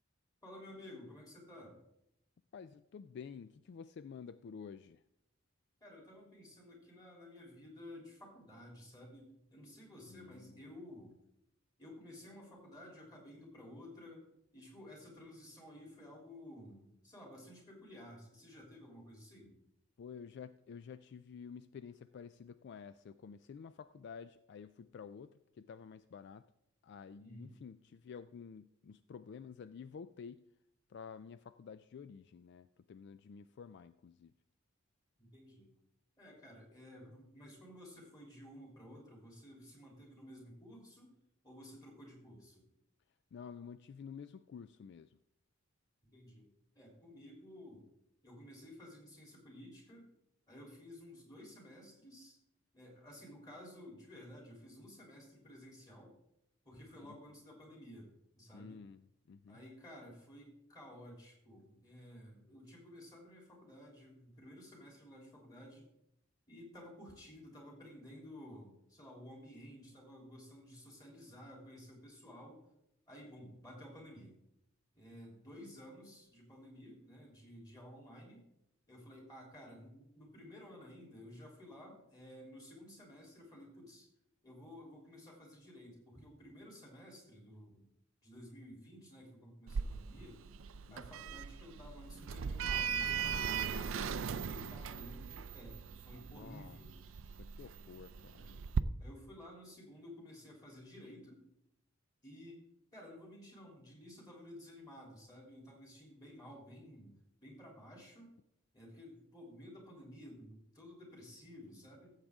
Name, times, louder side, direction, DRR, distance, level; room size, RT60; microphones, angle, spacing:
voice 1, 0.4-1.8 5.8-11.1 11.8-14.2 14.5-19.5 27.2-27.6 35.2-35.7 36.2-41.1 41.4-42.6 46.1-46.5 46.7-47.9 48.2-50.1 50.5-52.4 52.7-56.1 56.6-58.8 59.5-65.9 66.5-72.6 73.1-74.4 74.9-78.4 78.9-84.1 84.4-87.9 88.2-90.4 90.9-97.0 98.3-98.6 99.0-101.4 102.2-102.6 102.9-107.1 107.4-108.3 108.7-112.1, left 1 dB, 20° left, -1 dB, 3.2 m, -53 dB
voice 2, 2.5-5.0 10.1-10.6 20.0-26.5 26.8-30.4 30.9-34.3 43.3-45.2 57.0-57.2 58.5-59.6 90.9-91.2 96.3-96.8 97.4-98.4, left 6 dB, 55° left, 13 dB, 0.3 m, -51 dB
Sliding door, 89.7-98.8, right 6 dB, 70° right, 0.4 m, -39 dB
15.0 x 7.4 x 3.6 m, 0.81 s
head